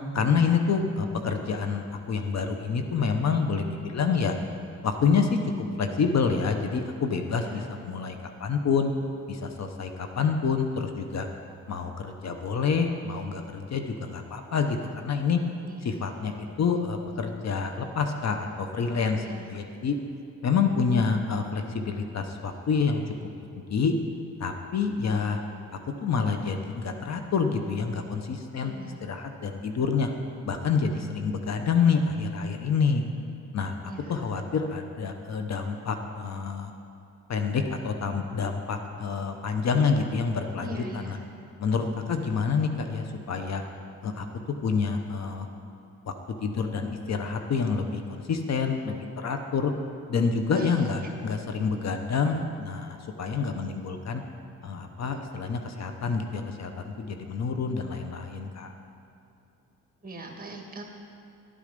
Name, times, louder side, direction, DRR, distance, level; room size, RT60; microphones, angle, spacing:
voice 1, 0.1-4.4 4.8-8.9 9.3-11.3 11.7-15.4 15.8-20.0 20.4-23.1 23.5-23.9 24.4-25.4 26.0-28.7 29.0-30.1 30.4-33.0 33.5-36.7 37.3-41.2 41.6-43.6 44.0-44.3 44.6-45.5 46.1-46.2 46.4-49.7 50.1-54.2 54.6-58.7, left 5 dB, 50° left, 6 dB, 0.9 m, -27 dB
voice 2, 7.3-7.6 15.6-16.0 19.2-19.5 28.6-29.0 33.8-34.2 40.6-41.2 50.5-50.9 60.0-60.8, right 2 dB, 25° right, 1 dB, 1.7 m, -41 dB
11.5 x 8.5 x 5.2 m, 2.6 s
cardioid pair, 85°, 33 cm